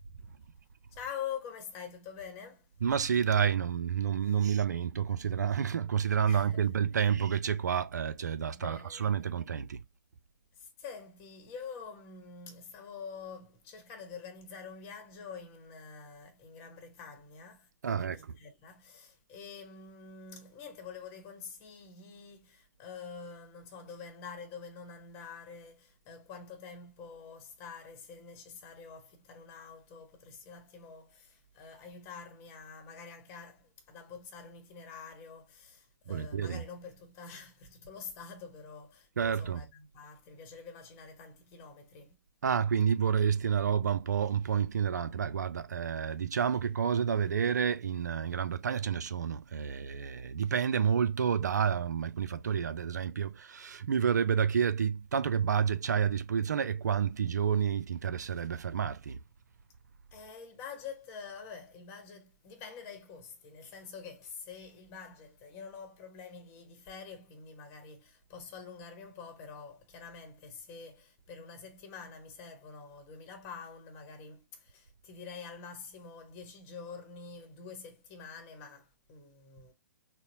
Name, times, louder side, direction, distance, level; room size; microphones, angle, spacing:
voice 1, 0.9-2.7 6.3-6.8 8.5-9.3 10.5-42.1 60.1-79.7, left 6 dB, 25° left, 1.1 m, -46 dB
voice 2, 2.8-9.8 17.8-18.3 36.1-36.6 39.2-39.6 42.4-59.2, right 7 dB, 65° right, 0.4 m, -29 dB
3.9 x 2.0 x 2.9 m
figure-of-eight pair, 120°, 10 cm